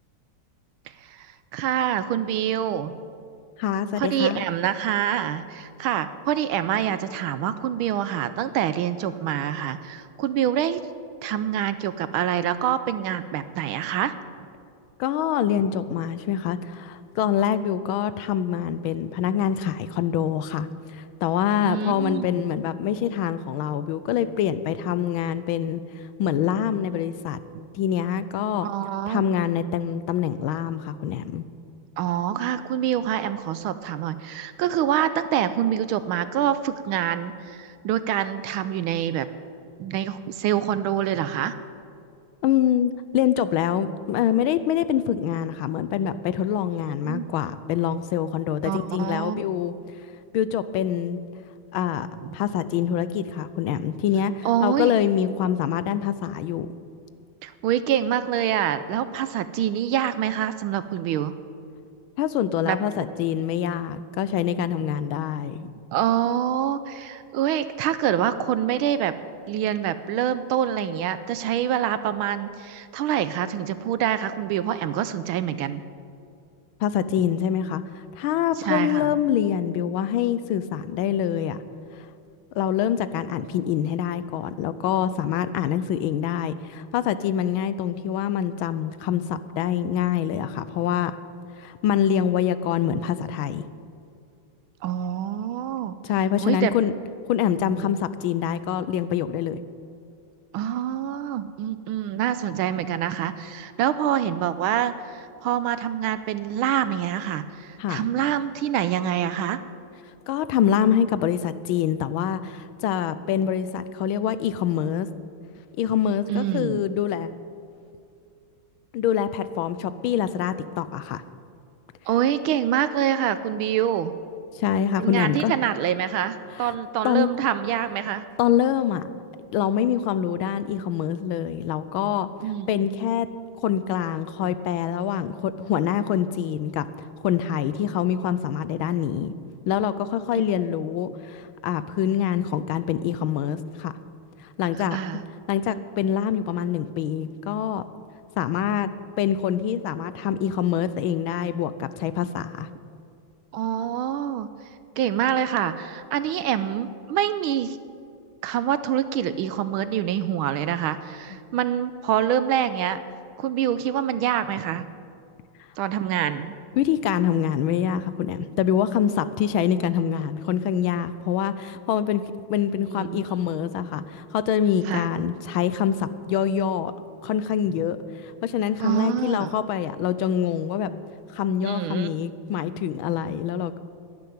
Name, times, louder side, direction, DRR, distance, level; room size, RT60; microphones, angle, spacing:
voice 1, 1.5-2.9 4.0-10.8 11.2-14.1 21.6-22.4 28.6-29.2 32.0-39.3 39.8-41.6 46.9-47.2 48.6-49.4 52.2-52.3 54.4-55.0 57.4-61.4 62.6-62.8 65.9-69.1 69.5-75.8 78.6-79.2 94.8-95.9 96.4-96.7 97.7-98.0 100.5-109.6 116.3-116.8 122.1-124.1 125.0-128.2 132.4-132.7 140.3-140.4 144.9-145.2 153.5-154.5 155.0-157.8 158.4-163.0 163.4-164.8 165.8-166.5 172.8-173.3 174.9-175.1 178.8-179.5 181.6-182.1, right 10 dB, 80° right, 13 dB, 1.4 m, -26 dB
voice 2, 3.6-4.4 15.0-27.4 27.7-28.7 29.1-31.4 42.4-49.7 50.3-51.2 51.7-52.1 52.3-56.7 62.2-65.6 76.8-77.8 78.2-81.6 82.5-91.1 91.6-93.7 96.0-96.9 97.3-99.6 107.8-108.0 110.3-115.1 115.8-117.3 118.9-121.2 124.5-125.5 126.6-126.7 127.0-127.3 128.4-129.0 129.5-132.3 132.7-133.3 133.6-136.9 137.2-139.3 139.7-143.9 144.6-145.0 145.5-147.8 148.4-148.9 149.2-152.7 166.7-172.2 172.5-176.9 177.2-180.9 181.3-183.8, left 9 dB, 75° left, 14 dB, 1.4 m, -25 dB
11.5 x 10.5 x 9.4 m, 2.4 s
omnidirectional pair, 2.4 m